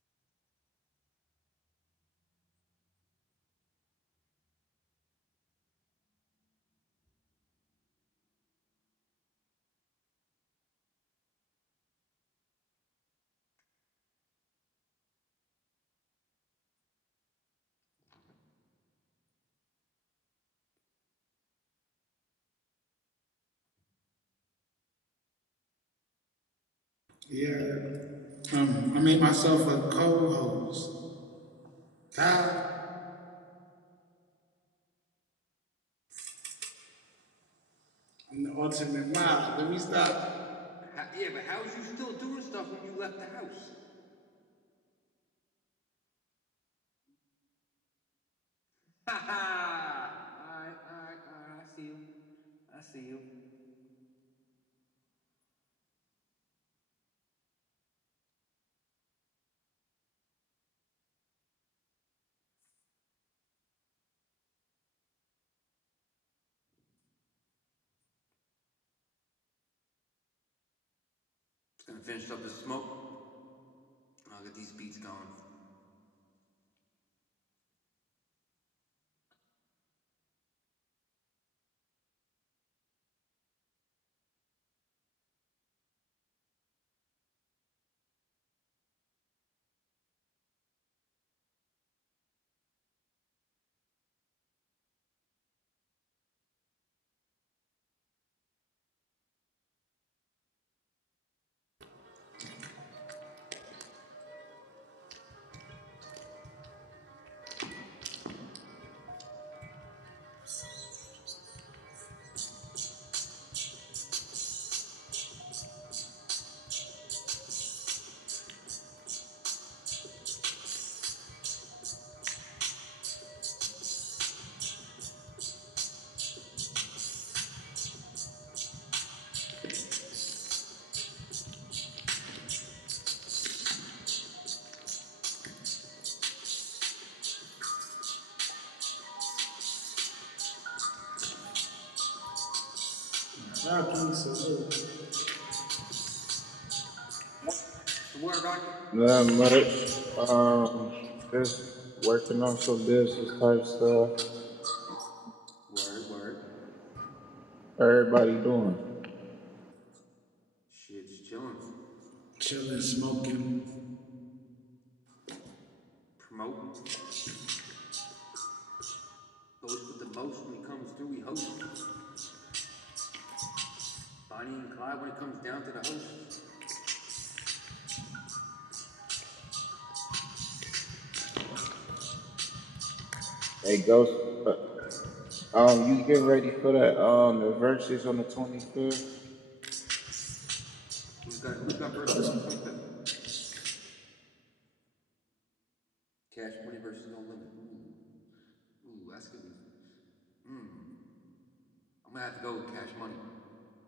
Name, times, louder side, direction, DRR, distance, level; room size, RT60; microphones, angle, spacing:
voice 1, 27.3-27.8 28.4-30.9 32.1-32.6 36.2-36.7 38.3-40.1 101.8-148.1 149.1-150.3 151.2-151.5 152.6-152.7 153.3-153.4 154.1-154.2 154.6-155.1 155.8-156.0 156.9-157.1 162.3-163.5 165.3-165.4 166.9-169.2 171.4-174.1 176.3-183.8 184.8-185.8 186.1-186.3 188.9-189.0 189.6-191.4 192.1-192.3 193.1-193.8, right 2 dB, 70° right, 1 dB, 2.9 m, -35 dB
voice 2, 40.9-43.7 49.1-52.0 52.7-53.3 71.9-72.8 74.2-75.3 148.0-148.7 152.7-152.9 154.8-154.9 155.7-156.4 160.7-161.6 166.2-166.8 169.6-171.5 174.3-176.3 191.3-192.8 196.3-198.0 198.8-199.5 200.4-200.9 202.0-203.2, left 1 dB, 15° left, -1 dB, 3.3 m, -41 dB
voice 3, 148.9-149.9 150.2-151.7 152.0-154.1 157.8-158.8 183.6-184.2 184.4-184.6 185.5-189.1, right 1 dB, 10° right, 7 dB, 0.7 m, -24 dB
26.0 x 25.5 x 7.4 m, 2.6 s
head